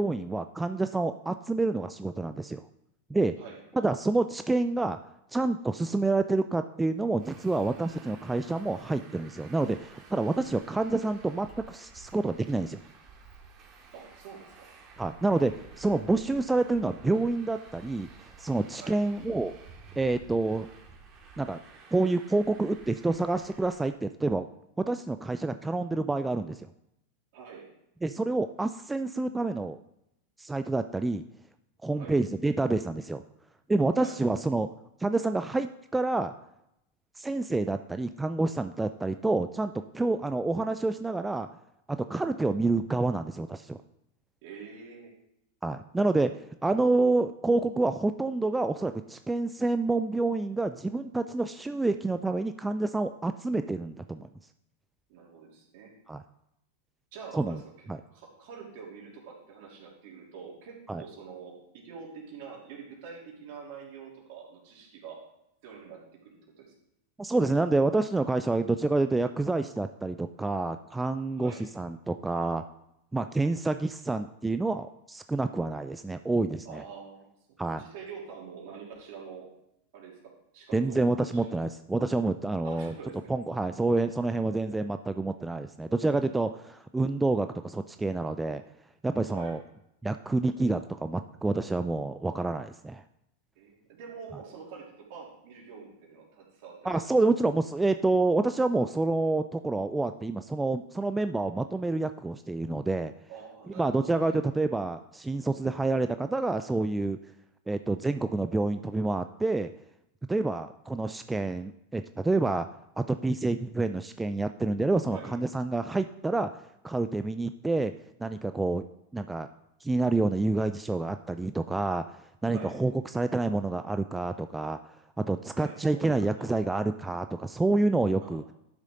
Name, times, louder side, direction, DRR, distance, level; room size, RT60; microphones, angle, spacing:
voice 1, 0.0-2.6 3.1-3.3 3.7-5.0 5.3-12.8 15.0-15.5 15.8-18.1 18.4-19.5 20.0-20.7 21.4-21.6 21.9-24.5 24.9-26.7 28.0-29.8 30.4-31.2 31.8-33.2 33.7-34.7 35.0-36.3 37.2-41.5 41.9-43.8 45.6-54.3 56.1-56.2 57.3-57.6 57.9-58.0 60.9-61.0 67.2-72.6 73.1-76.8 77.6-77.8 80.7-82.9 83.3-88.6 89.0-89.6 90.0-93.0 96.8-103.1 103.8-107.2 107.7-109.7 110.3-112.7 113.1-116.5 116.8-117.9 118.2-118.8 119.1-119.5 119.8-124.8 125.3-128.4, right 2 dB, 10° right, 9 dB, 0.4 m, -28 dB
voice 2, 3.4-4.0 13.9-14.5 18.8-19.0 27.3-27.7 32.0-32.1 34.0-34.2 44.4-45.1 55.1-55.9 57.1-57.6 58.1-65.2 65.6-66.7 71.4-71.6 76.6-77.3 77.7-79.5 79.9-81.5 82.6-83.3 89.3-89.6 93.5-97.2 103.3-104.4 115.1-115.3 122.5-122.7 125.5-126.6 128.2-128.5, right 6 dB, 55° right, -2 dB, 3.2 m, -46 dB
Traffic noise roadway noise, 7.2-23.9, right 5 dB, 35° right, 2.1 m, -52 dB
12.0 x 6.4 x 3.8 m, 0.82 s
figure-of-eight pair, 90°, 0 cm